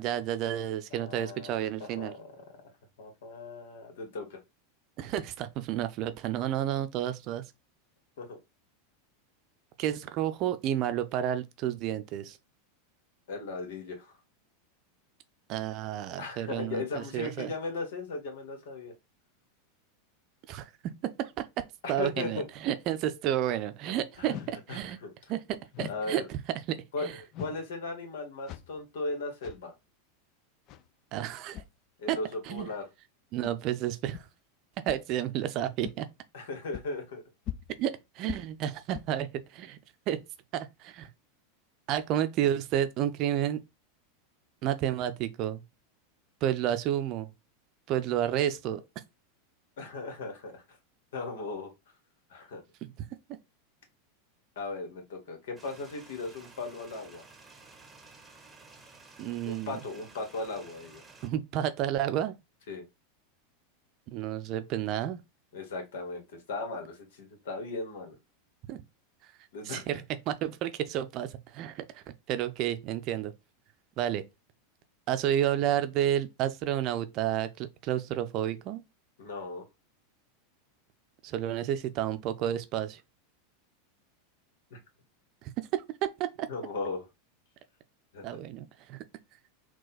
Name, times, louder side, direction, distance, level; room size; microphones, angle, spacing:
voice 1, 0.0-2.1 5.0-7.4 9.8-12.4 15.5-17.5 20.5-20.7 21.0-25.0 25.3-26.2 26.7-27.1 31.1-31.6 32.1-32.2 32.5-32.7 33.3-34.3 34.8-36.1 37.8-39.8 40.1-40.2 40.5-41.1 41.9-43.6 44.6-45.6 46.4-47.3 47.9-48.8 53.3-53.4 59.2-59.8 61.2-62.4 64.1-65.2 68.7-68.8 69.7-73.3 74.0-74.2 75.1-78.8 81.2-83.0 85.4-86.5 88.2-89.0, right 11 dB, 45° right, 0.5 m, -31 dB
voice 2, 0.9-1.5 2.0-2.3 3.0-4.4 8.2-8.4 13.3-14.2 16.2-18.9 21.8-22.4 24.2-24.3 24.7-25.1 25.9-26.3 26.9-29.7 32.0-32.9 36.3-37.2 49.8-50.6 51.1-51.7 52.3-52.6 54.5-57.2 59.4-61.0 62.7-62.9 65.5-68.1 69.5-70.0 79.2-79.6 84.7-84.8 86.5-87.1 88.1-88.3, left 3 dB, 65° left, 1.4 m, -37 dB
sound 1, 24.3-24.6 25.7-26.1 27.3-27.7 28.5-28.8 29.4-29.6 30.7-30.9 31.5-31.7 32.5-32.6 33.4-33.5 34.1-34.3 34.9-35.1 35.8-36.0 36.7-36.9 37.5-37.8 38.3-38.6 38.9-39.1, left 11 dB, 45° left, 0.4 m, -40 dB
sound 2, 55.6-61.3, right 3 dB, 5° right, 1.1 m, -53 dB
4.0 x 2.4 x 4.0 m
hypercardioid pair, 90°, 0 cm